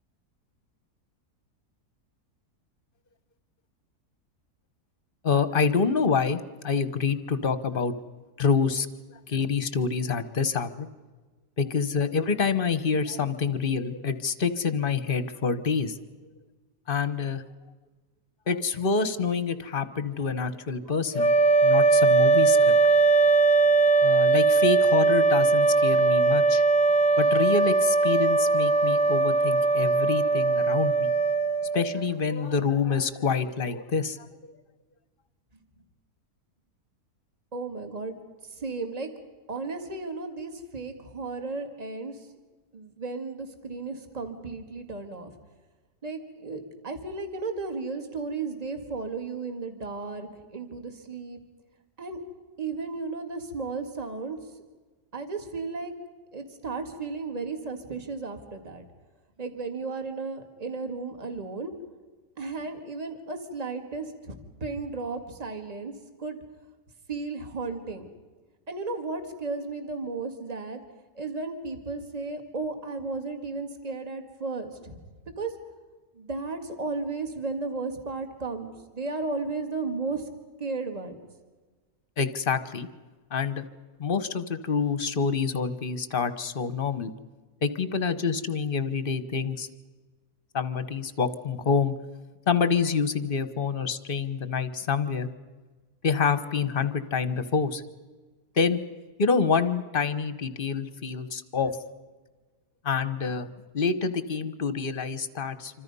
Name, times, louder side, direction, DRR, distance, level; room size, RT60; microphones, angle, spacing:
voice 1, 5.2-7.9 8.4-8.9 9.3-10.9 11.6-16.0 16.9-17.4 18.5-21.3 21.6-22.7 24.0-26.6 27.2-31.1 31.7-34.5 82.2-82.9 83.3-83.7 84.0-87.1 87.6-89.7 90.5-91.9 92.5-95.3 96.0-97.8 98.6-98.8 99.2-101.8 102.8-103.5 103.7-105.8, left 5 dB, 40° left, 13 dB, 1.1 m, -27 dB
sound 1, 21.1-32.1, right 3 dB, 5° left, 1.3 m, -20 dB
voice 2, 37.5-38.2 38.4-39.1 39.5-42.2 42.7-45.3 46.0-51.4 52.0-52.2 52.6-54.4 55.1-55.9 56.3-58.8 59.4-61.7 62.4-65.9 66.2-66.4 67.1-68.1 68.7-70.8 71.1-75.0 75.4-75.5 76.2-80.3 80.6-81.2, right 3 dB, 25° right, 6 dB, 2.0 m, -34 dB
27.0 x 25.0 x 5.5 m, 1.3 s
omnidirectional pair, 1.7 m